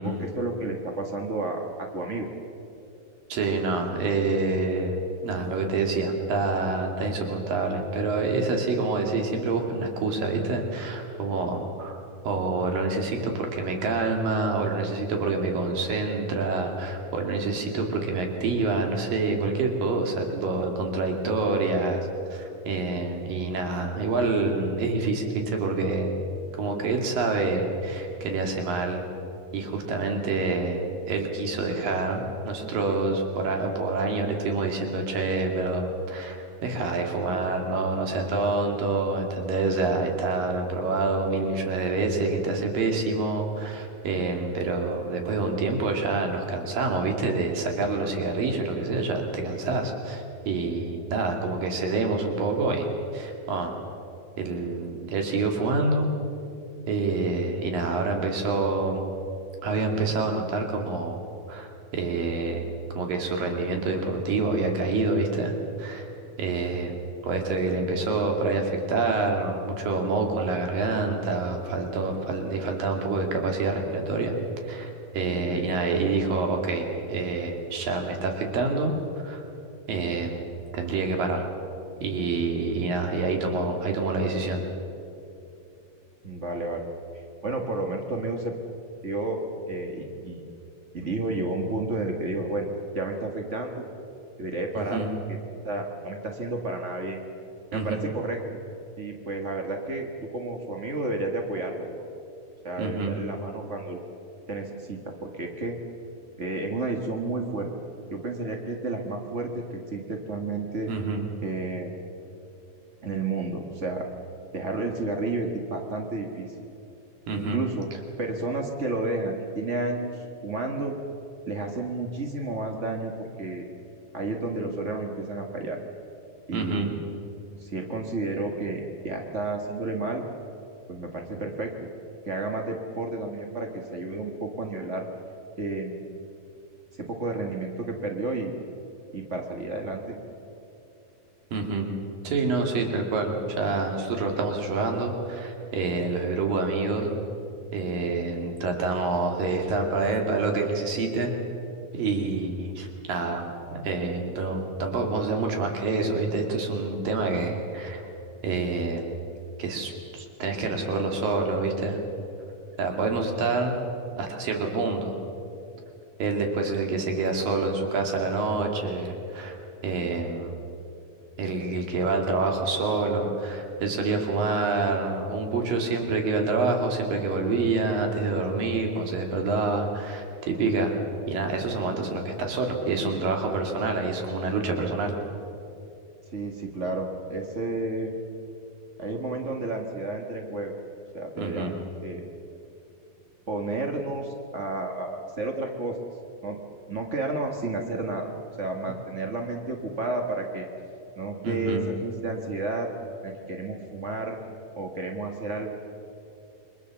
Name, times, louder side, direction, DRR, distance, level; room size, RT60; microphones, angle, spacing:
voice 1, 0.0-2.3 75.4-75.7 86.2-86.9 87.4-88.5 89.0-90.4 90.9-92.7 92.9-93.9 94.4-95.0 95.3-95.4 95.6-97.2 97.7-98.4 99.0-102.0 102.6-104.0 104.5-105.7 106.4-107.7 108.1-109.6 109.9-110.9 111.4-111.9 113.0-114.1 114.5-116.5 117.3-117.9 118.2-120.9 121.5-123.7 124.1-125.8 126.5-127.0 127.6-130.2 130.9-131.7 132.3-135.1 135.6-136.0 136.9-138.5 139.1-140.2 186.3-188.1 189.0-190.7 191.1-191.7 192.0-192.3 193.5-196.0 196.4-196.6 196.9-198.3 198.6-200.7 201.2-202.9 203.2-204.4 204.8-205.7, right 2 dB, 90° right, 2 dB, 0.6 m, -31 dB
voice 2, 3.3-12.0 12.2-26.2 26.5-29.0 29.5-52.9 53.1-53.7 54.4-56.1 56.9-59.0 59.6-61.2 61.5-62.6 63.0-65.5 65.8-66.1 66.4-67.0 67.2-74.3 74.6-78.9 79.2-79.4 79.9-80.5 80.7-81.5 82.0-84.6 94.8-95.1 97.7-98.1 102.8-103.2 110.9-111.3 117.3-117.6 126.5-126.9 141.5-141.9 142.2-147.1 147.7-151.3 151.9-153.4 153.7-158.1 158.4-159.0 159.6-162.0 162.8-163.8 164.2-165.1 166.2-169.6 169.8-170.5 171.4-180.9 181.3-185.1 191.4-191.7 201.4-201.9, right 3 dB, 65° right, 3 dB, 4.0 m, -27 dB
28.5 x 22.5 x 7.1 m, 2.7 s
omnidirectional pair, 4.4 m